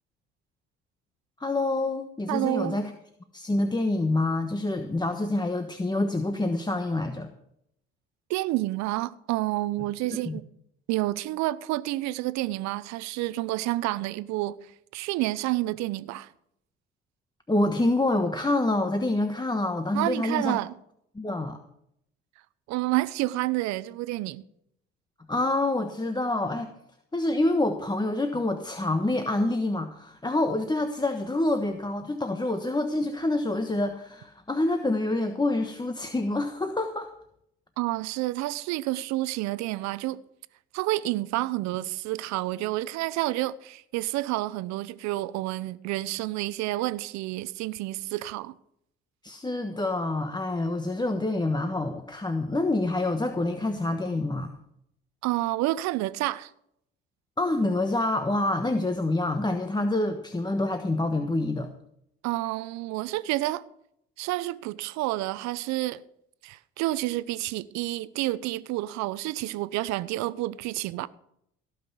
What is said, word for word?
Hello，你最近有 Hello，在看什么新的电影吗？就是你知道最近还有挺有几部片子上映来着。电影吗？嗯，我最近你有听过《破地狱》这个电影吗？它是中国香港的一部去年上映的电影吧？我听过，我看了，我在电影院看了，我当时对然后你他印象很看了，深的。我蛮喜欢的诶，这部电影。啊，我知道，哎，但是因为我朋友就是跟我强烈安利嘛，然后我就对他期待值特别高，就导致我最后进去看的时候，我就觉得啊，他可能有点过于抒情了。哦，是，它是一个抒情的电影吧？就它会引发很多的思考。我觉得，我就看看下，我就也思考了很多，就比如我们人生的一些问题进行思考。是的，哎，我觉得这种电影也蛮好看的。那你还有在国内看其他电影吗？啊、我有看哪吒。啊，哪吒，哇，那你觉得怎么样？我感觉他这评论都还挺褒贬不一的。嗯，我是觉得算是不错的，它是就其实比起一第第一部的话，我是其实我比较喜欢第二部的剧情吧。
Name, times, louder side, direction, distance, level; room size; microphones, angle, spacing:
voice 1, 1.4-2.9 3.3-7.3 10.2-10.4 17.5-20.6 21.1-21.6 25.3-26.7 27.1-37.1 49.2-54.5 57.4-61.7, left 2 dB, 15° left, 1.2 m, -27 dB
voice 2, 2.3-2.8 8.3-10.4 10.9-14.6 14.9-16.3 19.9-20.7 22.7-24.4 37.8-40.2 40.7-48.5 55.2-56.5 62.2-63.6 64.2-66.0 66.4-71.1, right 17 dB, 70° right, 0.7 m, -29 dB
17.5 x 5.9 x 6.9 m
hypercardioid pair, 60°, 29 cm